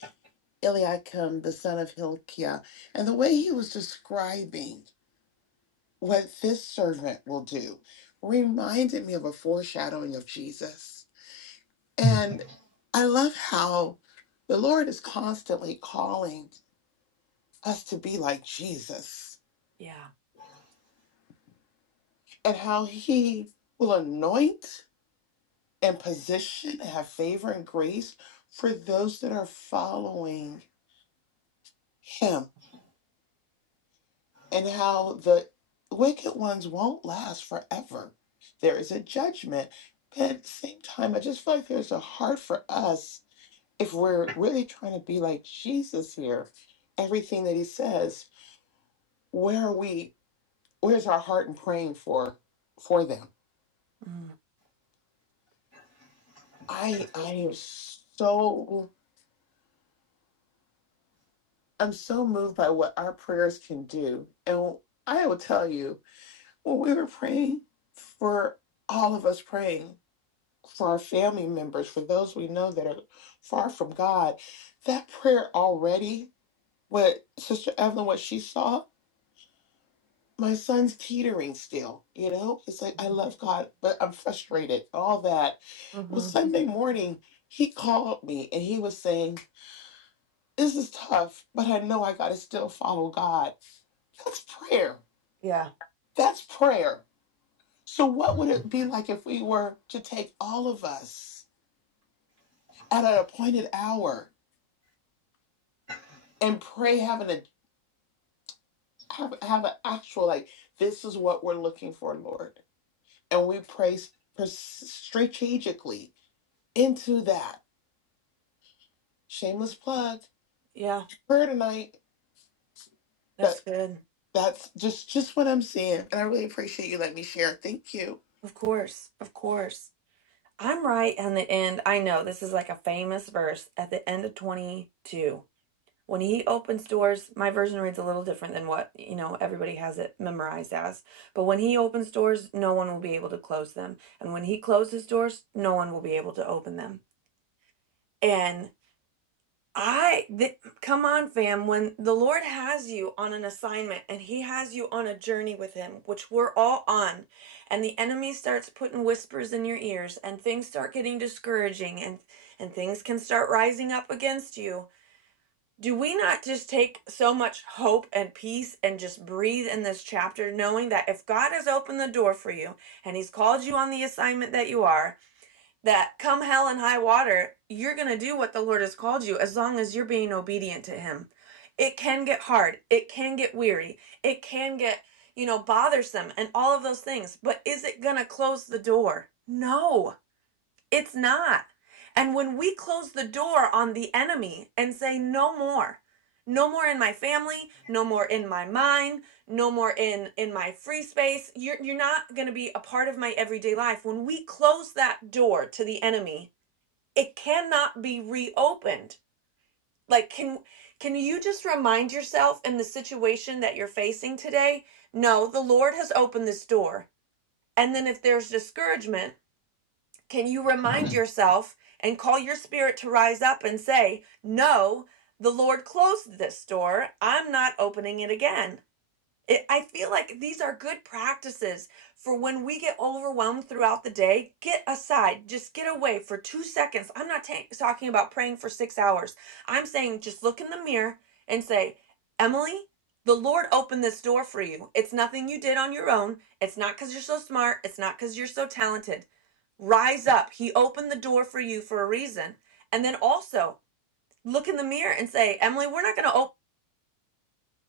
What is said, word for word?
Eliakim, the son of Hilkiah. And the way he was describing what this servant will do reminded me of a foreshadowing of Jesus. And I love how the Lord is constantly calling us to be like Jesus. Yeah. And how he will anoint and position and have favor and grace for those that are following him. And how the wicked ones won't last forever. There is a judgment. But at the same time, I just feel like there's a heart for us, if we're really trying to be like Jesus here, everything that he says, where are we, where's our heart in praying for for them? Mm. I I am so I'm so moved by what our prayers can do. And I will tell you, when we were praying for all of us praying for our family members, for those we know that are far from God, that prayer already, what Sister Evelyn, what she saw, my son's teetering still, you know? It's like, I love God, but I'm frustrated, all that. Mm-hmm. Well, Sunday morning, he called me and he was saying, this is tough, but I know I got to still follow God. That's prayer. Yeah. That's prayer. So what would it be like if we were to take all of us at an appointed hour and pray, having a have, have an actual, like, this is what we're looking for, Lord. And we pray strategically into that. Shameless plug. Yeah. Prayer tonight. That's but good. That's just, just what I'm seeing. And I really appreciate you letting me share. Thank you. Of course. Of course. I'm right on the end. I know this is like a famous verse at the end of twenty-two. When he opens doors, my version reads a little different than what, you know, everybody has it memorized as. But when he opens doors, no one will be able to close them. And when he closes doors, no one will be able to open them. And I, th- come on, fam, when the Lord has you on an assignment and he has you on a journey with him, which we're all on, and the enemy starts putting whispers in your ears and things start getting discouraging and, and things can start rising up against you, do we not just take so much hope and peace and just breathe in this chapter, knowing that if God has opened the door for you and he's called you on the assignment that you are, that come hell and high water, you're going to do what the Lord has called you as long as you're being obedient to him. It can get hard. It can get weary. It can get, you know, bothersome and all of those things. But is it going to close the door? No, it's not. And when we close the door on the enemy and say no more, no more in my family, no more in my mind, no more in, in my free space. You're, you're not going to be a part of my everyday life. When we close that door to the enemy, it cannot be reopened. Like, can, can you just remind yourself in the situation that you're facing today? No, the Lord has opened this door. And then if there's discouragement, can you remind yourself and call your spirit to rise up and say, no, the Lord closed this door. I'm not opening it again. It, I feel like these are good practices for when we get overwhelmed throughout the day. Get aside, just get away for two seconds. I'm not ta- talking about praying for six hours. I'm saying just look in the mirror and say, Emily, the Lord opened this door for you. It's nothing you did on your own. It's not because you're so smart. It's not because you're so talented. Rise up. He opened the door for you for a reason. And then also, look in the mirror and say, Emily, we're not going to open.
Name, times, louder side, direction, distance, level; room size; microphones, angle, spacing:
voice 1, 0.6-4.8 6.0-11.6 12.0-12.4 12.9-13.9 14.5-16.5 17.6-19.3 22.4-23.5 23.8-24.8 25.8-30.6 32.1-32.5 34.5-35.5 35.9-38.1 38.6-39.9 40.1-43.2 43.8-46.5 47.0-48.5 49.3-50.1 50.8-52.3 52.8-53.3 56.7-58.9 61.8-64.8 65.1-67.6 68.0-68.5 68.9-69.9 70.7-76.3 76.9-78.8 80.4-87.2 87.5-90.0 90.6-93.5 94.2-95.0 96.2-97.0 97.9-101.4 102.9-104.2 106.4-107.4 109.1-112.5 113.3-114.1 114.4-116.1 116.8-117.6 119.3-120.2 121.3-121.9 123.4-123.6 124.3-128.2, left 7 dB, 65° left, 0.8 m, -28 dB
voice 2, 12.0-12.4 20.4-20.6 34.3-34.5 44.3-44.4 55.7-57.1 98.3-98.6 102.8-102.9 105.9-106.3 119.9-120.0 220.8-221.2, equal, 10° left, 0.9 m, -32 dB
voice 3, 85.9-86.3 95.4-95.7 120.8-121.1 123.4-123.9 128.6-129.0 129.3-129.8 130.6-135.4 136.1-144.0 144.2-147.0 148.2-148.7 149.7-150.5 150.8-164.9 165.8-175.1 175.8-185.0 185.4-190.1 190.9-191.6 191.9-196.0 196.5-199.2 199.5-206.5 207.2-209.1 210.1-214.8 215.1-217.0 217.8-219.3 220.3-221.7 222.0-225.0 225.4-228.8 229.5-241.1 241.5-241.9 242.4-242.8 243.3-249.2 249.8-252.5 252.9-253.7 254.4-256.5, right 7 dB, 75° right, 1.3 m, -26 dB
3.2 x 2.4 x 3.0 m
omnidirectional pair, 2.0 m